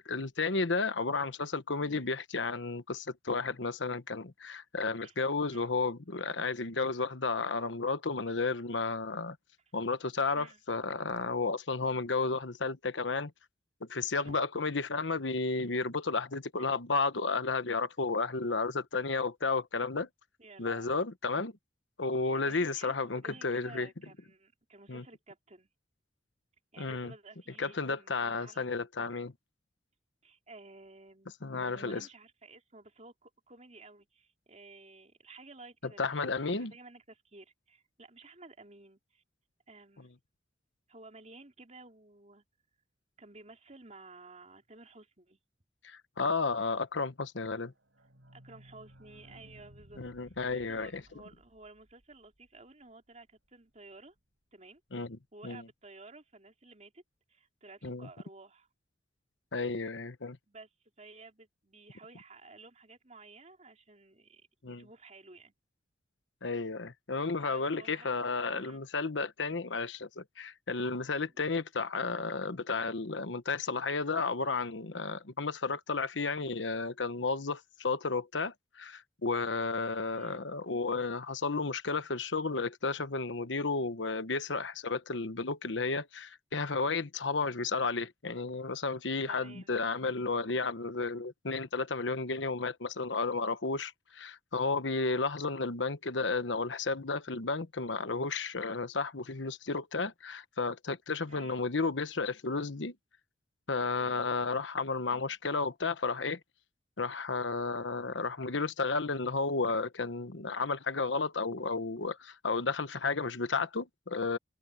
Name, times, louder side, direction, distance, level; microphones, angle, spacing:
voice 1, 0.0-9.4 9.7-13.3 13.8-20.1 20.6-21.5 22.0-23.9 24.9-25.0 26.8-27.1 27.6-29.3 31.4-32.1 36.0-36.7 45.8-47.7 50.0-51.0 54.9-55.2 55.4-55.6 57.8-58.1 59.5-60.4 64.6-64.9 66.4-103.0 103.7-106.4 107.0-114.4, left 4 dB, 85° left, 1.2 m, -32 dB
voice 2, 20.4-21.0 22.3-25.7 26.7-28.7 30.2-31.3 31.7-39.2 39.7-40.1 40.9-42.4 43.2-45.4 48.3-54.2 54.5-54.8 55.3-57.0 57.3-58.7 60.5-60.7 61.0-65.5 67.2-68.1 68.5-68.8 80.1-80.4 89.3-89.7 101.3-101.7 103.9-104.3, right 3 dB, 40° right, 4.2 m, -54 dB
sound 1, 47.6-53.1 53.4-53.5 53.7-53.8 54.1-54.2, equal, 85° right, 7.5 m, -59 dB
head